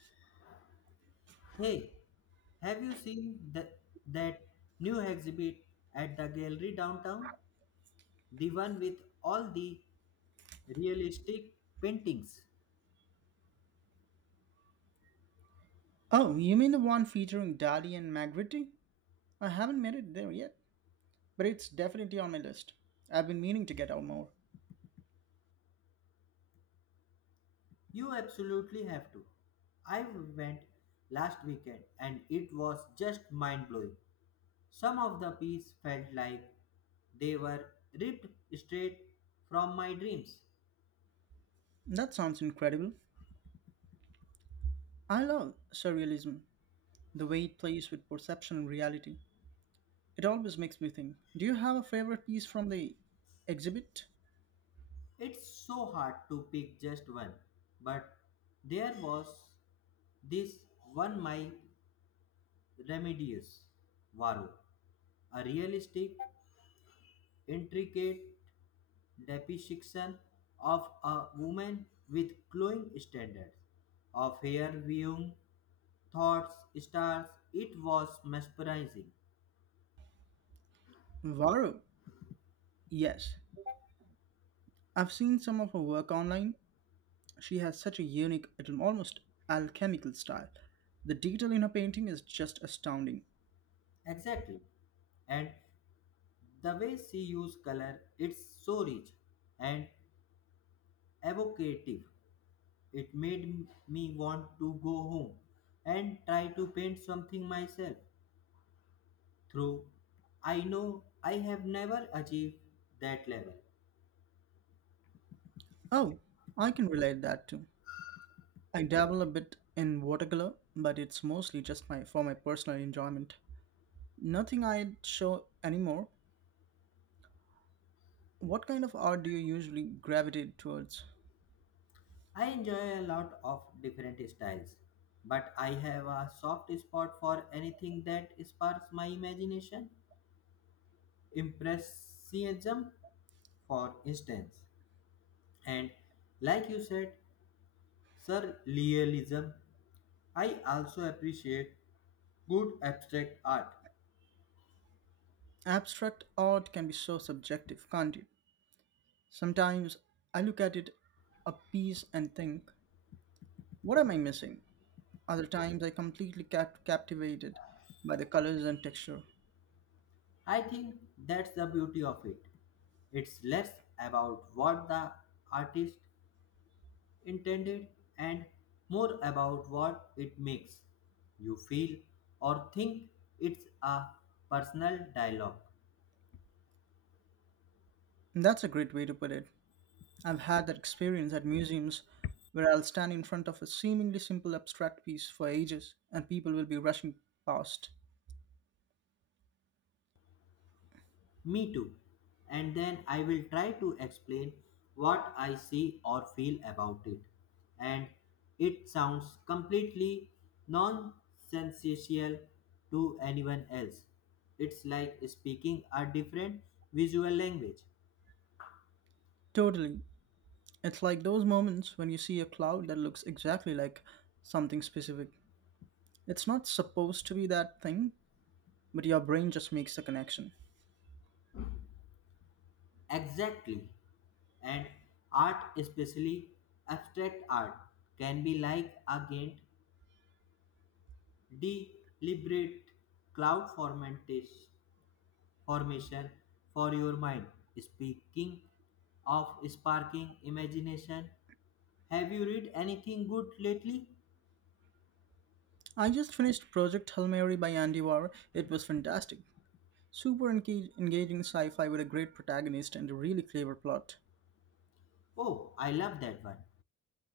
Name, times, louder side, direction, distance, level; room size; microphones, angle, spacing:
voice 1, 1.4-1.9 2.6-3.8 4.1-4.5 4.8-5.6 5.9-7.3 8.3-9.8 10.7-11.5 11.8-12.4 27.9-29.2 29.8-30.6 31.1-34.0 34.7-36.5 37.1-39.1 39.5-40.4 55.2-57.4 57.8-58.1 58.6-59.4 60.2-61.7 62.8-63.6 64.1-64.6 65.3-66.3 67.5-68.3 69.2-70.2 70.6-73.5 74.1-75.4 76.1-79.1 83.7-83.8 94.1-94.6 95.3-95.6 96.6-99.1 99.6-99.9 101.2-102.0 102.9-105.4 105.9-108.0 109.5-109.9 110.4-112.6 113.0-113.6 117.9-118.3 132.3-134.7 135.2-139.9 141.3-142.0 142.3-142.9 143.7-144.5 145.6-146.0 146.4-147.2 148.2-149.6 150.3-151.7 152.5-153.8 167.5-167.8 170.5-172.4 173.1-175.2 175.5-176.0 177.2-177.9 178.2-178.5 178.9-180.8 181.4-182.0 182.4-183.1 183.4-184.2 184.5-185.6 201.4-202.0 202.5-204.6 205.0-207.2 207.8-208.1 208.6-210.3 210.7-211.1 211.5-212.5 212.9-214.0 214.6-216.6 216.9-217.8 218.6-218.8 231.5-231.9 233.1-233.9 234.6-235.0 235.3-236.5 236.9-237.9 238.2-239.6 241.5-242.8 243.3-244.7 245.7-246.3 246.8-248.6 249.3-251.3 252.1-254.1 265.4-266.6, left 10 dB, 45° left, 0.4 m, -37 dB
voice 2, 16.1-18.7 19.4-20.5 21.4-22.6 23.1-24.3 41.9-42.9 45.1-46.4 47.1-49.2 50.2-52.9 53.5-54.0 81.2-81.8 82.9-83.3 83.7-83.8 85.0-86.5 87.4-89.1 89.5-90.5 91.0-93.2 115.9-116.2 116.6-117.7 118.7-119.5 119.8-123.3 124.2-126.1 128.4-131.0 155.7-158.2 159.3-160.0 160.3-160.9 161.5-162.6 163.8-164.6 165.3-167.5 168.0-169.2 188.3-189.4 190.2-192.0 192.5-197.1 197.5-197.8 219.5-220.0 220.8-224.2 224.5-225.3 226.3-228.1 228.9-230.5 256.0-259.4 260.1-264.0, right 10 dB, 40° right, 0.4 m, -34 dB
7.4 x 2.8 x 2.2 m
cardioid pair, 90°, 30 cm